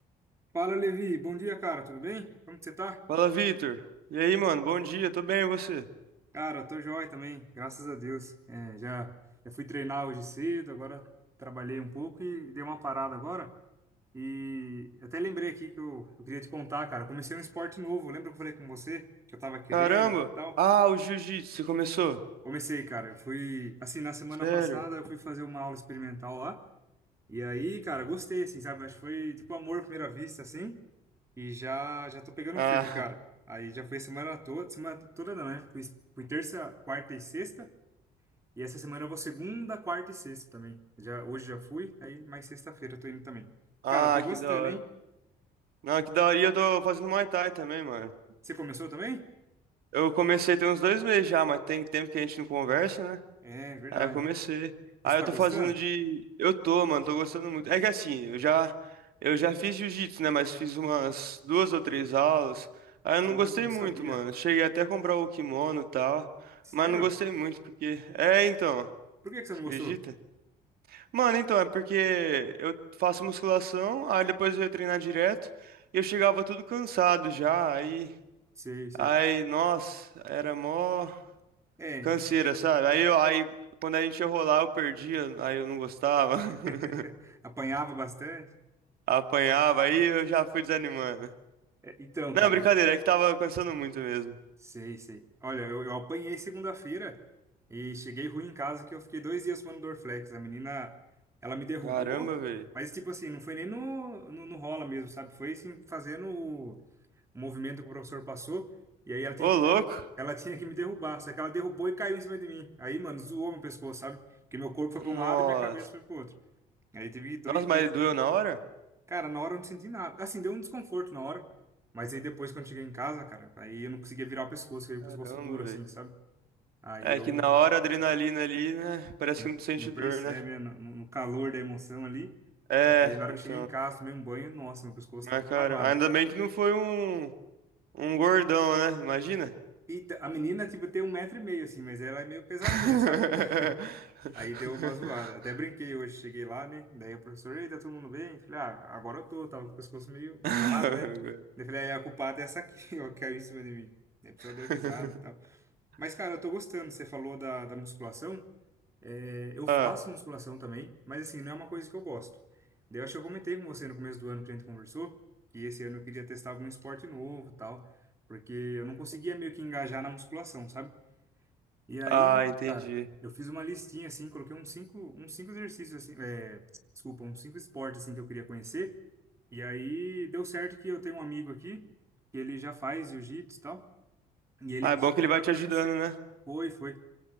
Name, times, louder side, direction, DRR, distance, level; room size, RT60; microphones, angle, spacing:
voice 1, 0.5-3.0 6.3-9.2 9.4-11.1 11.4-13.5 14.1-20.6 22.4-26.6 27.3-30.8 31.4-33.2 33.5-37.7 38.6-43.5 43.9-44.8 48.4-49.3 53.4-54.2 55.0-55.7 63.3-64.2 66.6-67.1 69.2-70.0 78.6-79.1 81.8-82.3 86.6-88.6 91.8-92.7 94.6-97.2 97.7-101.0 101.4-102.3 102.7-106.8 107.3-108.7 109.1-109.8 110.2-114.2 114.5-116.3 116.9-118.0 119.1-121.5 121.9-126.2 126.8-127.7 129.4-129.5 129.8-132.4 133.0-135.9 139.9-143.7 144.3-151.1 151.6-153.9 154.2-155.6 156.0-158.5 159.0-162.3 162.9-165.1 165.5-167.9 168.3-170.9 171.9-172.9 173.2-176.6 177.0-179.0 179.5-181.9 182.3-183.9 184.6-185.0 185.4-186.0 186.5-187.0, right 2 dB, 15° right, 7 dB, 3.1 m, -38 dB
voice 2, 3.1-3.8 4.1-5.8 19.7-20.3 20.6-22.2 24.4-24.8 32.6-33.0 43.8-44.8 45.8-48.1 49.9-53.2 53.9-54.7 55.0-58.7 59.2-62.7 63.0-68.9 69.7-70.0 70.9-72.7 73.0-75.4 75.6-78.1 79.0-81.2 82.0-83.5 83.8-87.0 89.1-91.3 92.3-94.4 101.8-102.6 109.4-110.0 115.1-115.7 117.5-118.6 125.2-125.8 127.0-130.4 132.7-133.7 135.2-137.3 137.9-139.5 142.6-145.3 150.4-151.4 154.4-155.1 159.7-159.9 172.1-173.0 184.8-186.1, right 9 dB, 65° right, 9 dB, 2.2 m, -27 dB
26.5 x 25.5 x 7.3 m, 0.93 s
cardioid pair, 110°, 17 cm